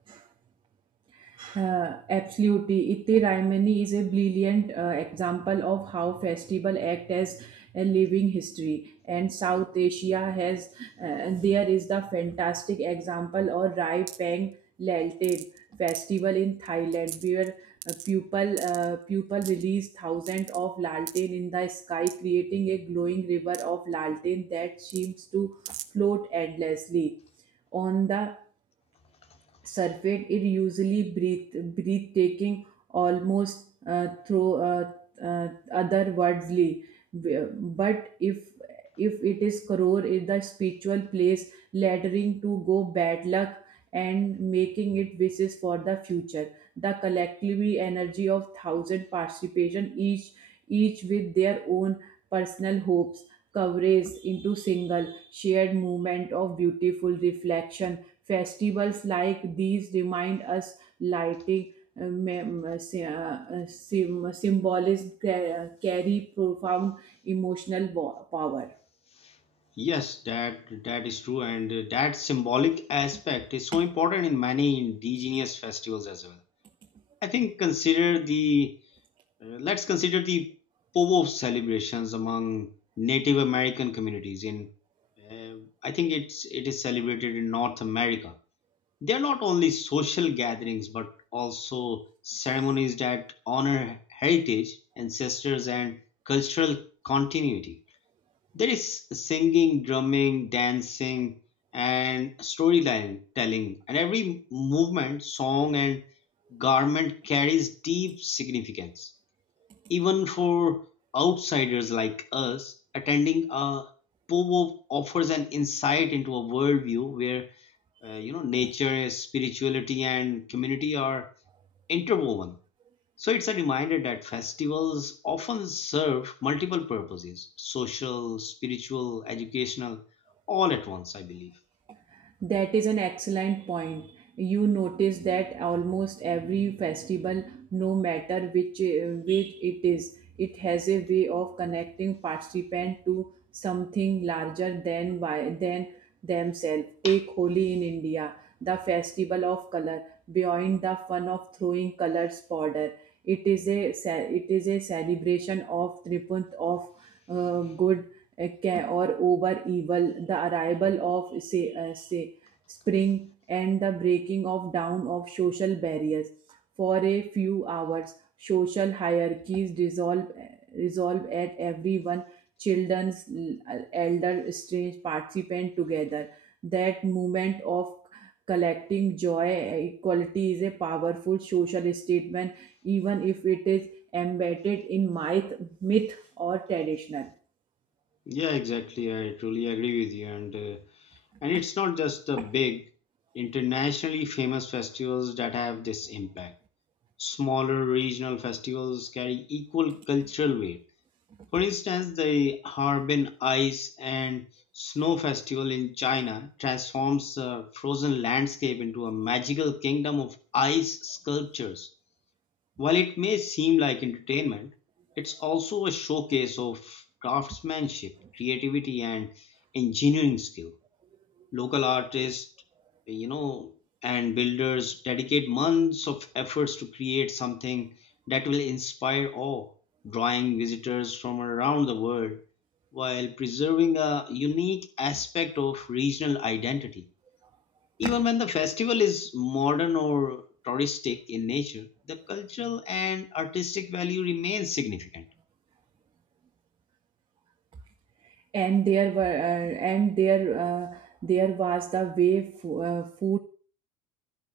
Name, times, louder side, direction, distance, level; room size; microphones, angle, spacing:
voice 1, 1.1-25.5 25.9-27.2 27.7-28.4 29.6-32.7 32.9-53.2 53.5-58.0 58.3-68.7 73.7-73.8 118.0-118.2 132.1-143.3 143.5-145.9 146.2-153.0 153.3-158.1 158.4-162.3 162.7-166.3 166.8-168.1 168.4-187.3 192.4-192.5 206.1-206.2 238.0-238.2 248.5-253.4, right 8 dB, 30° right, 1.9 m, -28 dB
sound 1, 14.1-14.3 15.2-15.6 15.9-16.2 16.7-16.8 16.9-17.5 17.8-18.1 18.6-18.9 19.4-19.6 20.3-20.6 21.1-21.2 22.1-22.2 23.5-23.6 23.9-24.0 24.9-25.1 25.7-25.9, right 17 dB, 85° right, 1.9 m, -38 dB
voice 2, 69.8-76.4 77.2-78.7 79.4-80.5 80.9-82.7 83.0-84.7 85.2-88.3 89.0-96.0 96.3-97.8 98.5-101.4 101.7-106.0 106.5-109.1 109.9-110.8 111.1-113.9 114.3-117.5 118.0-121.3 121.9-122.5 123.2-130.0 130.5-131.5 147.0-147.1 188.3-190.8 191.4-192.8 193.3-196.5 197.2-200.8 201.5-204.5 204.7-211.9 212.8-214.7 215.2-219.3 219.7-220.7 221.5-222.5 223.1-223.7 224.0-227.9 228.3-229.7 230.0-232.4 232.9-237.0 238.0-245.2, left 7 dB, 40° left, 2.8 m, -28 dB
13.5 x 11.0 x 7.3 m
supercardioid pair, 100°, 16 cm